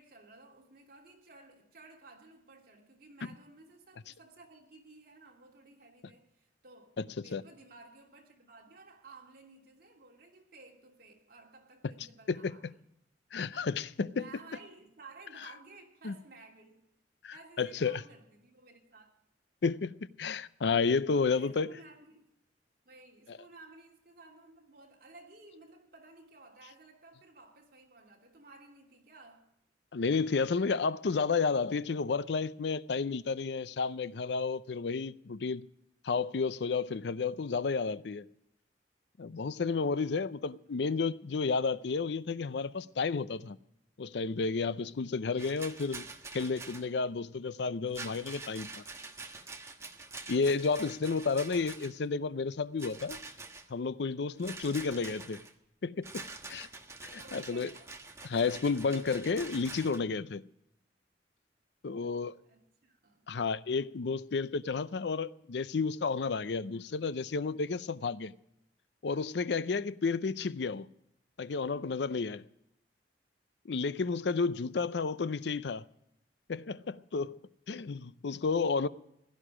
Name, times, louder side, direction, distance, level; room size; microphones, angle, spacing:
voice 1, 0.0-12.8 13.5-13.8 14.1-16.9 17.3-19.1 21.3-22.3 22.8-29.5 39.7-40.3 40.7-40.8 57.1-57.9 62.4-63.4, right 3 dB, 55° right, 2.9 m, -55 dB
voice 2, 13.3-14.2 16.0-16.1 17.2-18.0 19.6-21.7 29.9-35.6 36.0-38.3 39.2-43.6 44.0-46.1 46.3-48.7 50.3-53.2 53.7-55.4 55.8-56.2 56.5-56.7 57.0-57.7 58.2-60.4 61.8-62.3 63.3-68.3 69.0-70.9 71.4-72.4 73.7-75.8 76.5-77.4 77.7-78.9, left 4 dB, 70° left, 0.5 m, -31 dB
Rattle, 45.4-46.9 47.9-52.1 52.8-53.7 54.4-55.5 56.0-60.0, right 3 dB, 15° right, 1.1 m, -46 dB
16.5 x 12.0 x 4.9 m
head